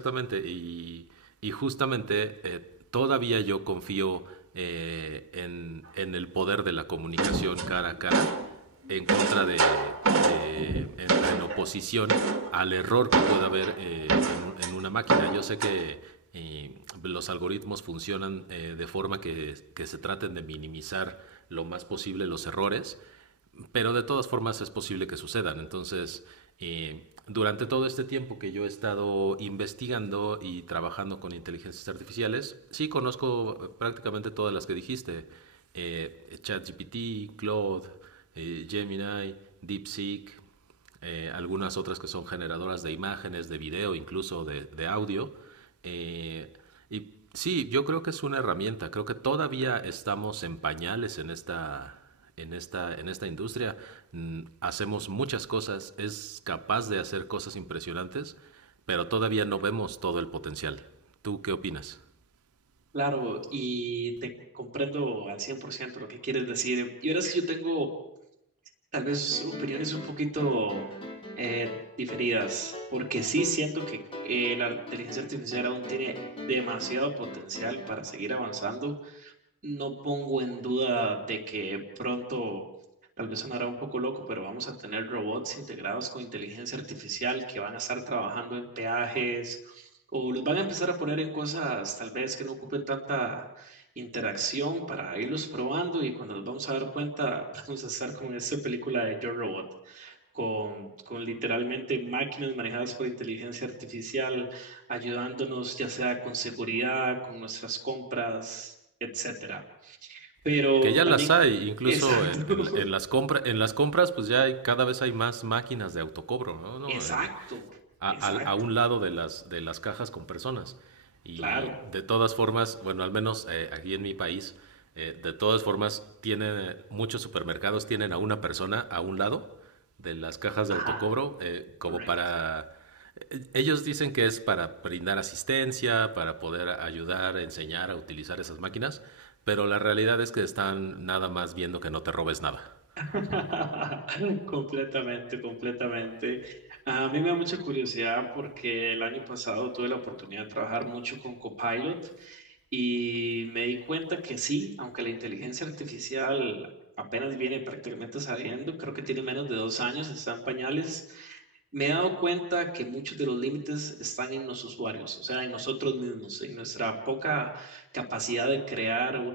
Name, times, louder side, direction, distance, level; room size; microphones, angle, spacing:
voice 1, 0.0-8.5 8.9-23.2 23.5-40.4 41.0-46.5 46.9-52.0 52.4-60.9 61.2-62.0 110.8-117.3 118.0-129.7 130.0-142.7, right 5 dB, 85° right, 0.8 m, -30 dB
sound 1, 7.2-8.5 8.8-11.6 12.1-12.5 13.1-14.7 15.1-15.8, right 3 dB, 65° right, 1.9 m, -25 dB
voice 2, 62.9-67.9 68.9-70.9 71.4-71.7 72.0-74.0 74.2-76.1 76.5-79.3 79.6-82.6 83.2-108.7 109.0-111.3 111.9-112.8 116.9-117.6 118.1-118.4 121.4-121.7 130.7-131.0 131.9-132.1 143.0-146.5 146.9-152.4 152.7-156.7 157.1-161.4 161.7-169.3, right 3 dB, 35° right, 3.4 m, -31 dB
sound 2, 69.3-77.9, left 1 dB, 25° left, 2.6 m, -41 dB
29.0 x 20.5 x 4.8 m
head